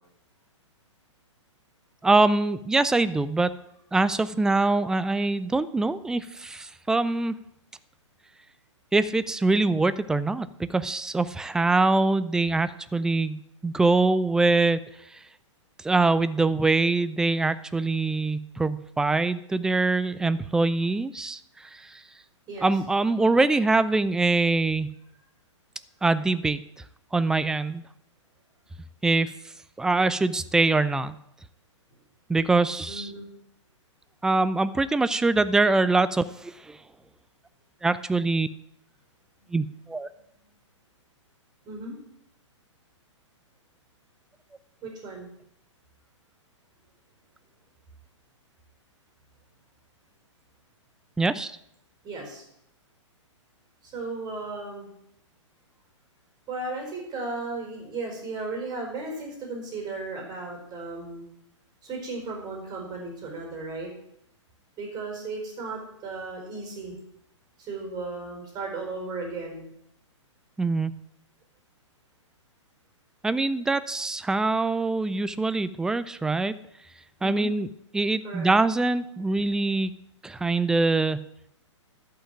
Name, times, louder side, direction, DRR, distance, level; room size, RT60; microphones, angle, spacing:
voice 1, 2.0-3.5 3.9-7.4 8.9-14.8 15.8-21.4 21.7-22.0 22.6-24.9 26.0-26.6 27.1-27.8 29.0-29.3 29.8-31.1 32.3-33.1 34.2-36.8 37.8-38.5 39.5-40.1 51.2-51.5 70.6-70.9 73.2-76.5 77.2-77.7 77.9-79.9 80.2-81.2, right 3 dB, 5° right, 15 dB, 0.3 m, -24 dB
voice 2, 22.5-22.8 32.9-33.3 39.4-39.7 41.6-41.9 44.8-45.3 52.0-52.4 53.8-54.9 56.5-61.3 61.8-63.9 64.8-66.9 67.6-69.7 77.2-77.5 78.2-78.5, right 3 dB, 25° right, 1 dB, 4.6 m, -35 dB
12.0 x 5.8 x 7.4 m, 0.77 s
figure-of-eight pair, 120°, 16 cm